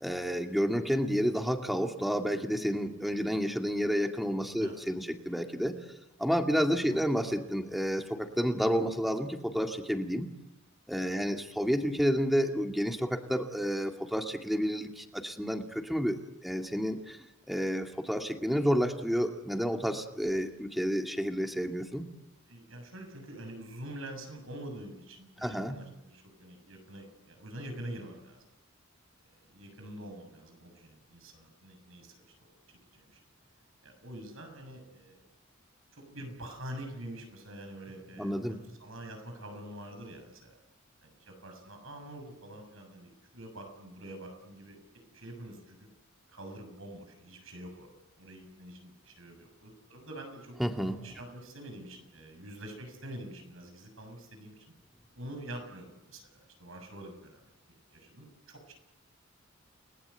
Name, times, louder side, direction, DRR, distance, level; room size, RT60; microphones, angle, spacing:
voice 1, 0.0-5.8 6.2-10.3 10.9-17.2 17.5-22.1 25.4-25.8 38.2-38.7 50.6-51.0, equal, ahead, 4 dB, 2.2 m, -30 dB
voice 2, 22.5-28.4 29.3-32.5 32.9-33.2 33.8-35.2 35.9-40.6 41.0-44.8 45.1-45.9 46.3-47.9 48.2-50.6 51.0-54.6 55.1-58.7, right 1 dB, 90° right, 4 dB, 6.8 m, -46 dB
30.0 x 19.5 x 8.3 m, 0.91 s
head